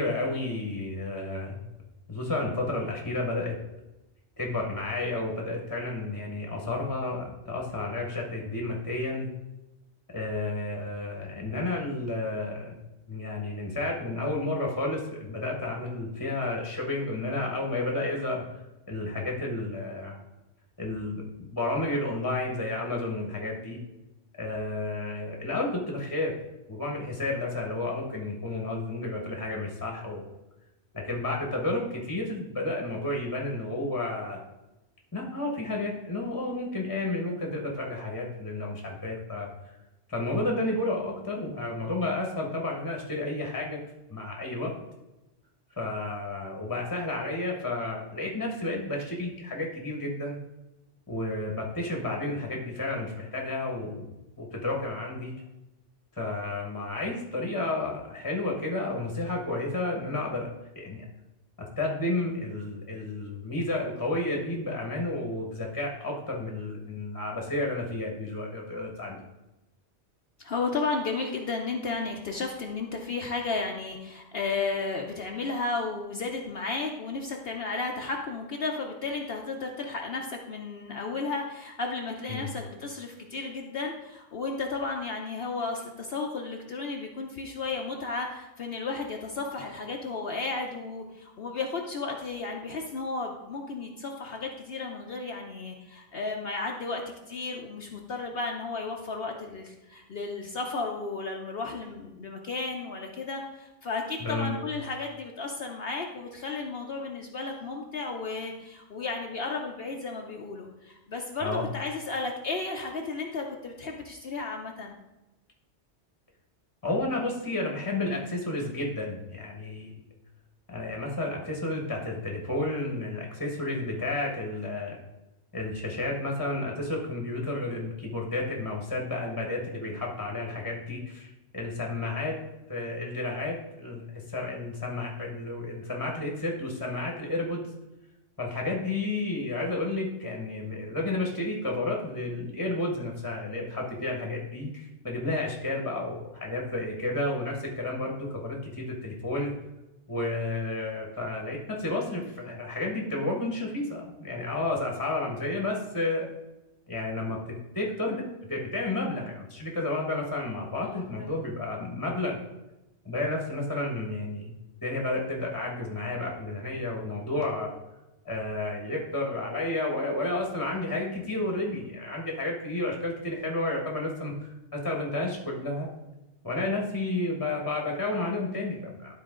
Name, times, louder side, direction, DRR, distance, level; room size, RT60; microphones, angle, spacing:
voice 1, 0.0-1.6 2.1-3.5 4.4-9.3 10.1-12.7 13.1-18.4 18.9-20.1 20.8-23.8 24.4-26.3 26.7-30.3 30.9-34.4 35.1-39.5 40.1-43.8 44.1-44.7 45.8-50.4 51.1-54.1 54.4-55.3 56.1-60.5 60.7-61.1 61.8-69.2 82.3-82.5 104.2-104.6 111.4-111.6 116.8-120.0 120.7-125.0 125.5-132.4 132.7-134.0 134.3-137.6 138.4-149.5 150.1-156.3 156.9-162.4 163.0-164.5 164.8-167.7 168.2-175.9 176.4-179.1, left 2 dB, 20° left, 0 dB, 1.1 m, -31 dB
voice 2, 70.4-97.0 97.3-114.9 160.8-161.4, left 3 dB, 60° left, 1 dB, 0.9 m, -33 dB
11.5 x 4.3 x 3.7 m, 0.99 s
omnidirectional pair, 1.2 m